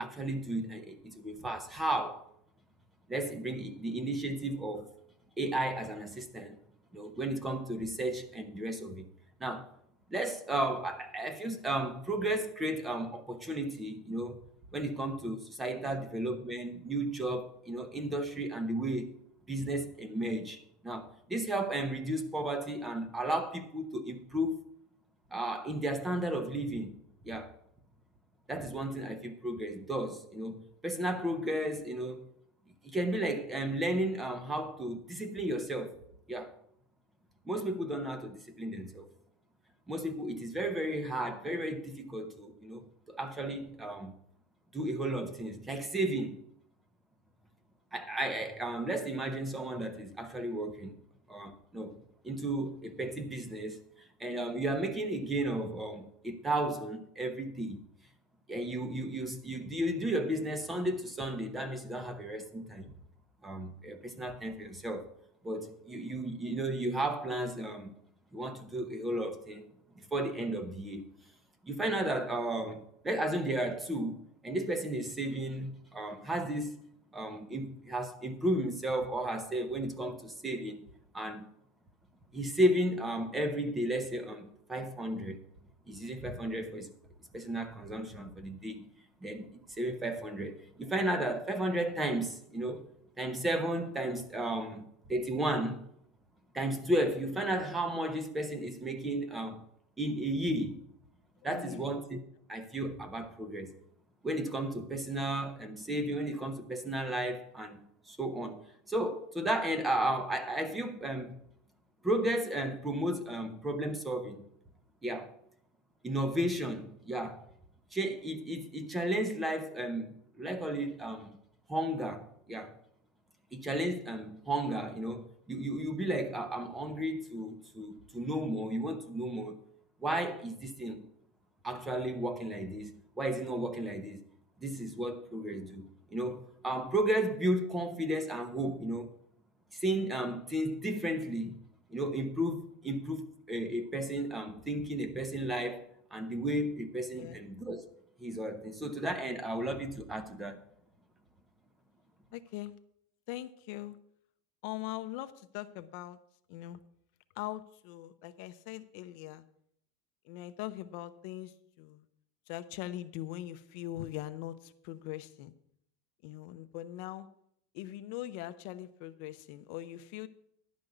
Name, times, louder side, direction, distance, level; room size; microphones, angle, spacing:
voice 1, 0.0-2.2 3.1-4.9 5.4-6.6 6.9-9.0 9.4-9.7 10.1-14.4 14.7-19.1 19.5-24.6 25.3-27.0 27.2-27.5 28.5-32.2 32.8-36.0 36.3-36.5 37.4-39.1 39.9-44.1 44.7-46.4 47.9-51.0 51.3-53.8 54.2-57.8 58.5-62.9 63.4-65.1 65.4-68.0 68.3-69.7 70.0-71.1 71.6-76.7 77.1-80.9 81.1-81.5 82.3-85.4 85.9-86.9 87.3-88.9 89.2-89.5 89.8-92.9 93.2-95.8 96.5-99.6 100.0-100.8 101.4-102.2 102.5-103.8 104.2-111.4 112.0-114.4 115.0-115.3 116.0-117.4 117.9-120.1 120.4-121.4 121.7-122.7 123.5-129.6 130.0-131.1 131.6-132.9 133.2-134.2 134.6-135.8 136.1-139.1 139.7-141.5 141.9-147.8 148.2-150.6, right 1 dB, 10° right, 0.9 m, -34 dB
voice 2, 101.4-101.9 147.2-147.4 152.3-152.7 153.3-154.0 154.6-156.2 156.5-156.8 157.3-159.4 160.2-162.0 162.5-165.5 166.2-167.3 167.7-170.3, left 14 dB, 60° left, 0.6 m, -41 dB
11.0 x 5.2 x 8.0 m
supercardioid pair, 160°, 0 cm